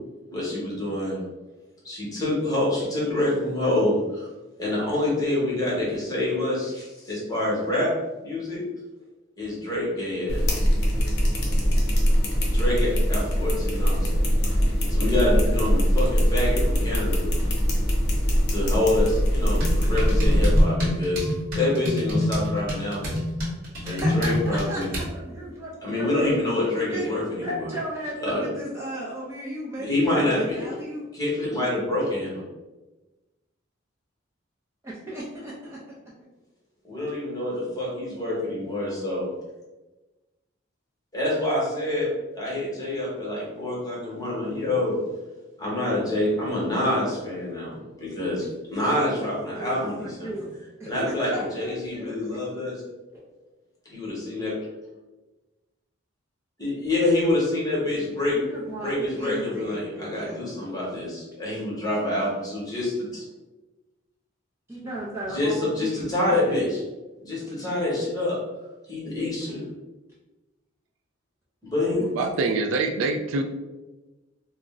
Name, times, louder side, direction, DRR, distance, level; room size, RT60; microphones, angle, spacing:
voice 1, 0.3-1.2 1.8-4.3 4.6-7.9 8.2-8.7 9.4-10.7 12.5-14.6 14.9-17.3 18.5-21.3 21.5-23.2 23.8-24.9 25.8-27.7 28.2-28.4 29.8-30.7 31.1-32.3 36.9-39.3 41.1-45.0 45.6-50.3 50.8-52.8 53.8-54.5 56.6-58.4 58.7-63.2 65.3-66.8 67.2-68.4 68.9-69.6 71.6-72.1, left 1 dB, 20° left, -6 dB, 1.0 m, -27 dB
sound 1, 10.3-20.6, equal, 55° left, 0.6 m, -22 dB
sound 2, 19.6-25.1, left 1 dB, 45° right, 0.9 m, -28 dB
voice 2, 23.8-25.7 26.0-26.4 26.7-31.1 34.8-35.8 49.5-50.5 50.8-52.1 58.3-60.6 64.7-66.5, right 1 dB, 15° right, -7 dB, 0.4 m, -35 dB
voice 3, 72.0-73.4, right 3 dB, 80° right, 5 dB, 0.3 m, -25 dB
2.5 x 2.0 x 3.5 m, 1.1 s
head